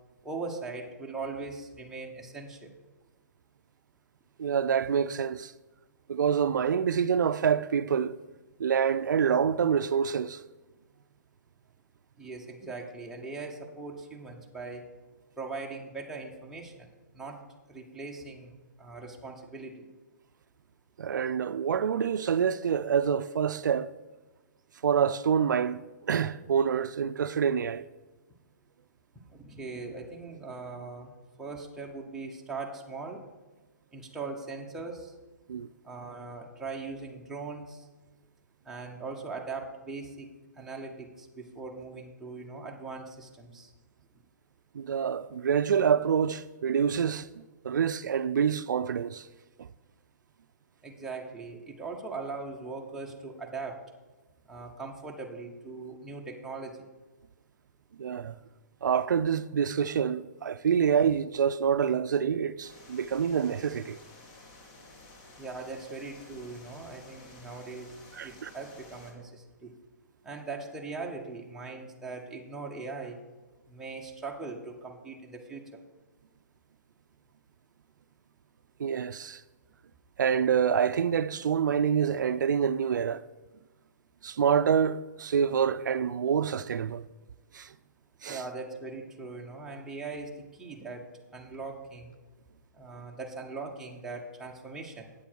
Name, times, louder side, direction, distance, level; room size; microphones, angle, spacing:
voice 1, 0.2-2.7 12.2-14.9 15.4-17.4 17.7-18.5 18.8-19.9 29.3-31.1 31.4-33.2 33.9-35.1 35.8-37.8 38.6-40.3 40.6-43.7 50.8-53.8 54.5-56.9 65.4-69.7 70.2-73.2 73.7-75.8 88.3-91.0 91.3-92.1 92.7-95.1, right 3 dB, 5° right, 0.9 m, -40 dB
voice 2, 4.4-5.5 6.1-8.2 8.6-10.4 21.0-23.9 24.8-25.8 26.1-27.8 35.5-35.7 44.7-49.3 58.0-58.3 58.8-64.0 68.1-68.5 78.8-79.4 80.2-83.2 84.2-87.1 87.5-87.7 88.2-88.4, right 7 dB, 85° right, 0.4 m, -27 dB
sound 1, 62.6-69.1, left 2 dB, 30° left, 1.5 m, -52 dB
8.7 x 6.9 x 4.5 m
hypercardioid pair, 155°, 10 cm